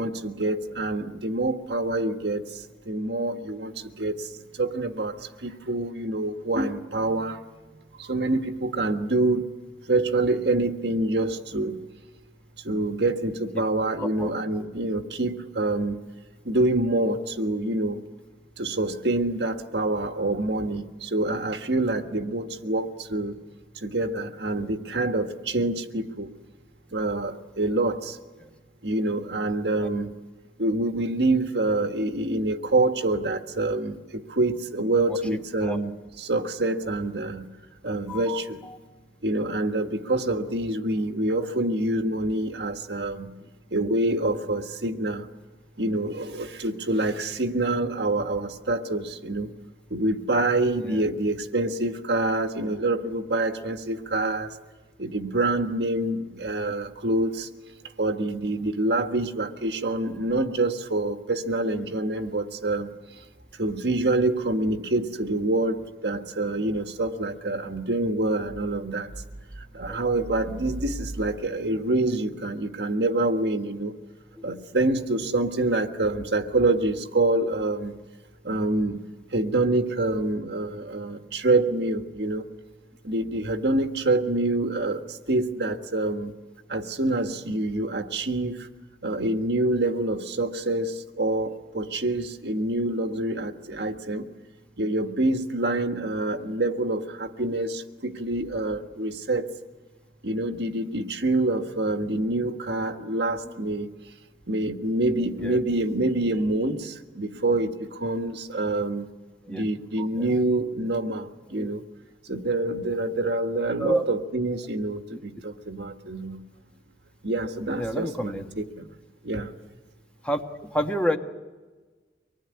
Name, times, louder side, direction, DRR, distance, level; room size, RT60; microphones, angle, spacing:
voice 1, 0.0-2.4 2.9-3.7 4.0-4.2 4.6-5.1 5.4-7.4 8.0-9.4 9.9-11.8 12.6-16.0 16.4-18.0 18.6-23.3 23.8-26.3 26.9-28.2 28.8-30.1 30.6-37.5 37.8-38.6 39.2-43.3 43.7-45.3 45.8-49.5 49.9-54.5 55.0-57.5 58.0-62.9 63.6-69.1 69.7-73.9 74.4-77.9 78.4-79.0 79.3-82.4 83.0-86.3 86.7-88.6 89.0-94.3 94.8-99.5 100.2-103.9 104.5-109.1 109.5-111.8 112.3-116.4 117.2-118.9 119.2-119.5, right 2 dB, 70° right, 6 dB, 1.5 m, -26 dB
voice 2, 14.0-14.3 24.6-24.7 28.4-28.5 29.8-29.9 32.2-32.4 35.1-35.2 35.6-35.8 38.1-38.8 50.8-51.0 69.8-70.0 74.3-74.6 105.4-105.6 109.5-109.7 110.0-110.3 111.5-111.7 113.8-114.0 117.8-118.5 120.2-121.2, right 1 dB, 5° left, 4 dB, 1.3 m, -30 dB
25.0 x 20.0 x 9.7 m, 1.3 s
head